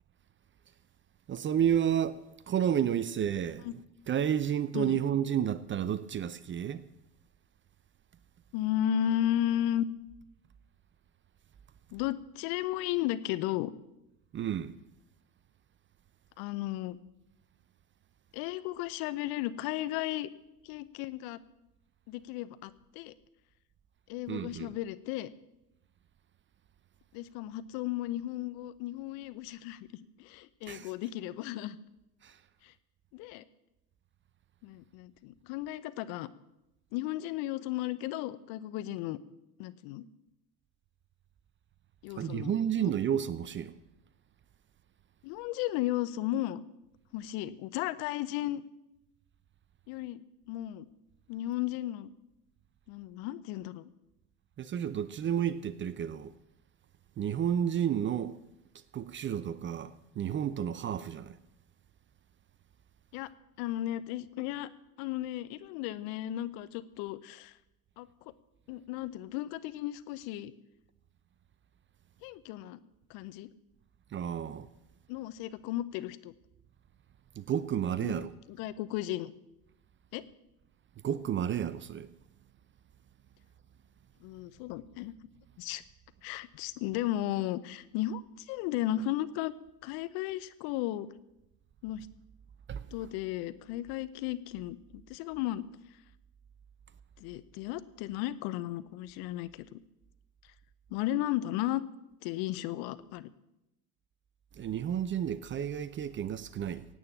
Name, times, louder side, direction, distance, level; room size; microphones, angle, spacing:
voice 1, 1.3-3.7 4.1-6.8 14.3-14.7 24.3-24.7 30.7-30.9 32.2-32.4 42.1-43.7 54.6-56.3 57.2-58.4 58.9-61.4 74.1-74.7 77.4-78.3 81.0-82.1 92.7-92.8 104.5-106.9, right 9 dB, 25° right, 0.6 m, -31 dB
voice 2, 8.5-9.9 11.9-13.7 16.4-17.0 18.3-20.3 20.6-21.4 22.1-23.1 24.1-25.3 27.1-31.8 32.6-32.7 33.1-33.4 34.6-36.3 36.9-39.2 39.6-40.0 42.0-42.5 42.8-42.9 45.2-46.6 47.1-48.6 49.9-50.2 50.5-50.9 51.3-52.1 52.9-53.9 63.1-63.3 63.6-64.7 65.0-67.6 68.0-68.1 68.7-70.5 72.2-72.8 73.1-73.5 75.1-76.3 78.0-79.3 80.1-80.2 84.2-85.1 85.6-85.8 86.2-89.5 89.8-91.1 91.8-92.1 92.9-95.6 97.2-99.8 100.9-101.8 102.2-103.3, left 13 dB, 50° left, 1.0 m, -34 dB
17.0 x 8.8 x 7.4 m
hypercardioid pair, 85°, 47 cm